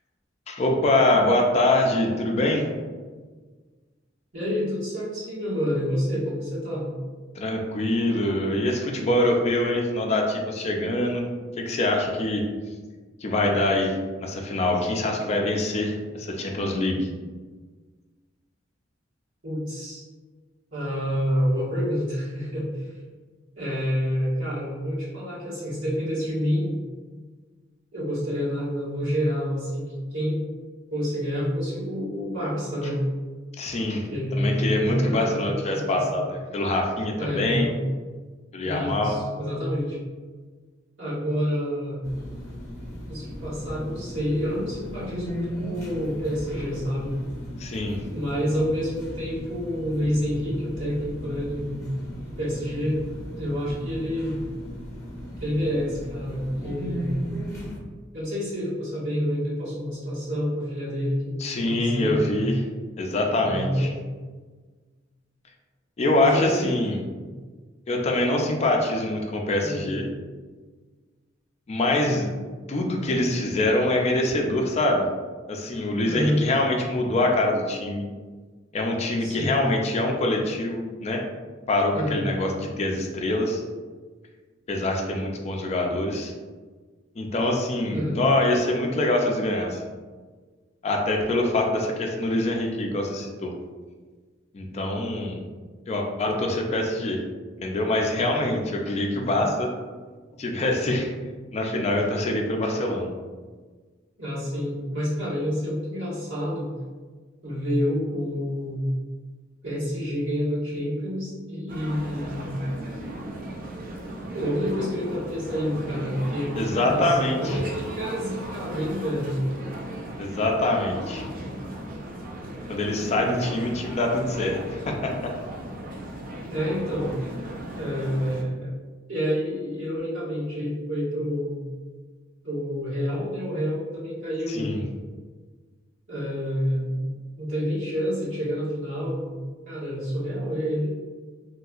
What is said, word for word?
Opa, boa tarde, tudo bem? E aí, tudo certo sim, meu mano? E você, como que você tá? Tranquilo. E esse futebol europeu, hein? Não dá Champions chegando. O que que você acha que, que vai dar aí nessa final? Quem você acha que vai vencer essa Champions League? Putz, ah, boa pergunta. É, cara, eu vou te falar que, assim, se dependesse de mim, eu gostaria, na, na- no geral, assim, que quem fosse ganhar fosse o, o Barça, né? Sim, também queria Que muito que o realmente é um Barcelona time tivesse que... passado, né? Pelo Rafinha É, também, então, pelo Yamal. isso, exatamente. Agora, os que passaram, não sei. Eu não simpatizo muito com o P S G, sabe? Sim, Mas, ao mesmo tempo, o Luiz Henrique, o técnico, né, do P S G, eu acho que ele, que ele merece, cara, porque eu não sei se você ficou sabendo, né, que ele passou uma situação com a filha dele que sim, eu faleceu. vi, É, exatamente. então, Eu pois acho é, assim, e eu também não simpatizo muito com o P S G, mas tudo que eles fizeram é merecedor, sabe? Assim, o Luiz Henrique uhum, realmente mudou a cara do time. É um time que sim, realmente é um coletivo, né? Parou com aquele uhum, negócio de ter as estrelas, apesar de ter muitos bons jogadores. Então, assim, uhum, ó, ia ser muito legal se eles ganhassem. Até pelo fato dessa questão do Luiz Henrique, igual você citou. Então, eu adoro torcer P S G, entendeu? Mas realmente, eu queria que o Barça tivesse na final, eu torceria pelo Barcelona. assim, mas, cara, ia ser muito engraçado ver o, o P S G ganhando a Champions e, e logo depois que o Mbappé saindo, cara, porque, putz, Exatamente, tava, tava pra ganhar zicar, hein, velho? exatamente. Quando ele sai do time, o time dá tudo certo. É, então, é, e aí, ironicamente, ele foi pro, pro Real, né? O Real também Sim, caiu, é, não teve nem chance de chegar na final. Cara, era surreal. Ele,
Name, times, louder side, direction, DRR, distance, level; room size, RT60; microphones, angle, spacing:
voice 1, 0.5-2.7 7.4-11.2 11.6-12.4 13.2-17.1 33.6-34.1 34.4-37.7 38.5-39.2 47.6-48.0 61.4-62.6 63.0-63.9 66.0-67.0 67.9-70.0 71.7-72.3 72.7-75.0 75.5-78.0 78.7-81.2 81.7-83.6 84.7-86.3 87.2-89.8 90.8-93.5 94.5-95.4 95.9-97.2 97.6-99.7 100.4-101.1 101.5-103.1 116.6-117.6 120.2-121.3 122.7-124.6 124.9-125.3 134.5-134.8, left 1 dB, 35° left, 1 dB, 0.4 m, -24 dB
voice 2, 4.3-6.9 19.4-20.0 20.7-22.8 23.6-26.8 27.9-30.4 30.9-33.0 34.1-36.2 37.2-37.8 38.6-40.0 41.0-42.0 43.1-47.2 48.1-51.8 52.4-53.1 53.3-54.4 55.4-57.2 58.1-61.4 61.6-62.5 63.4-64.0 66.1-66.8 67.1-67.2 69.6-69.8 76.0-76.4 79.2-79.6 81.9-82.2 87.9-88.2 99.4-99.5 104.2-106.7 107.4-108.9 109.6-112.6 114.3-116.6 116.8-119.4 126.5-127.1 127.8-128.8 129.1-131.6 132.4-134.7 136.1-137.0 137.4-139.3 139.6-140.9, equal, 80° right, -9 dB, 1.4 m, -28 dB
sound 1, 42.0-57.8, equal, 15° left, 0.8 m, -37 dB
sound 2, 111.7-128.4, right 1 dB, 45° right, 0.4 m, -37 dB
3.1 x 2.7 x 2.4 m, 1.4 s
head